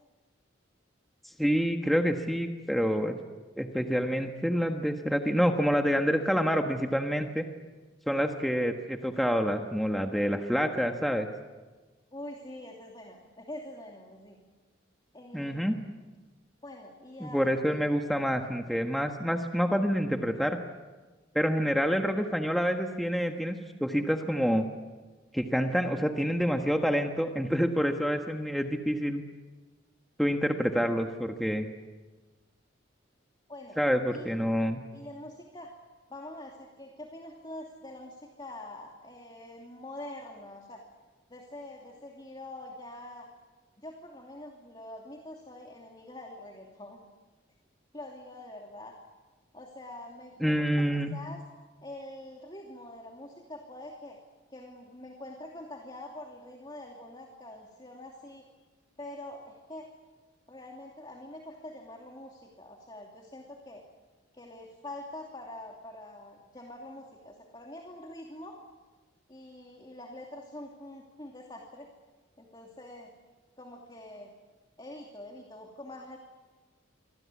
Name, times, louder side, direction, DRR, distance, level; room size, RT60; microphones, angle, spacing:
voice 1, 1.2-3.2 3.6-7.4 8.1-11.3 15.3-15.7 17.2-20.6 21.3-24.7 25.3-29.2 30.2-31.7 33.8-34.8 50.4-51.2, equal, ahead, 3 dB, 1.3 m, -27 dB
voice 2, 12.1-14.4 15.1-15.9 16.6-17.8 33.5-33.8 34.1-35.7 36.1-40.8 41.3-43.3 43.8-47.0 47.9-49.0 49.5-51.4 51.8-54.2 54.5-58.4 59.0-59.9 60.5-63.8 64.3-68.6 69.3-71.9 72.4-73.1 73.6-74.3 74.8-76.2, left 1 dB, 25° left, 1 dB, 2.7 m, -45 dB
28.0 x 25.0 x 8.5 m, 1.3 s
head